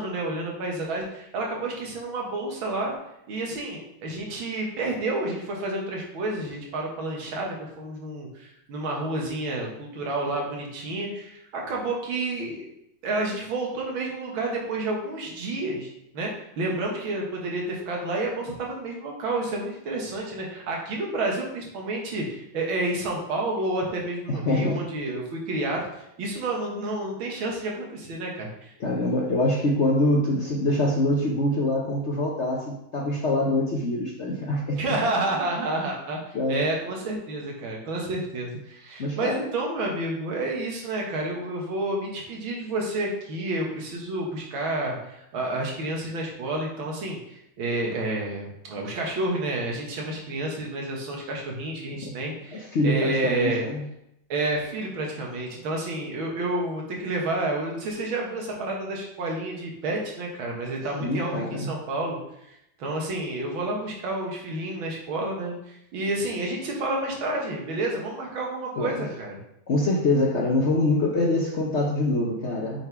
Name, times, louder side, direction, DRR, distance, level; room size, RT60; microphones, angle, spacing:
voice 1, 0.0-3.0 3.3-12.7 13.0-28.7 34.8-53.6 54.3-62.2 62.8-69.4, right 2 dB, 90° right, -1 dB, 2.2 m, -30 dB
voice 2, 24.3-24.8 28.8-34.8 36.3-36.7 39.0-39.4 52.0-52.1 52.5-53.9 60.9-61.7 68.8-69.1 69.7-72.9, left 1 dB, 55° left, -1 dB, 0.8 m, -24 dB
6.4 x 4.2 x 4.6 m, 0.80 s
omnidirectional pair, 2.1 m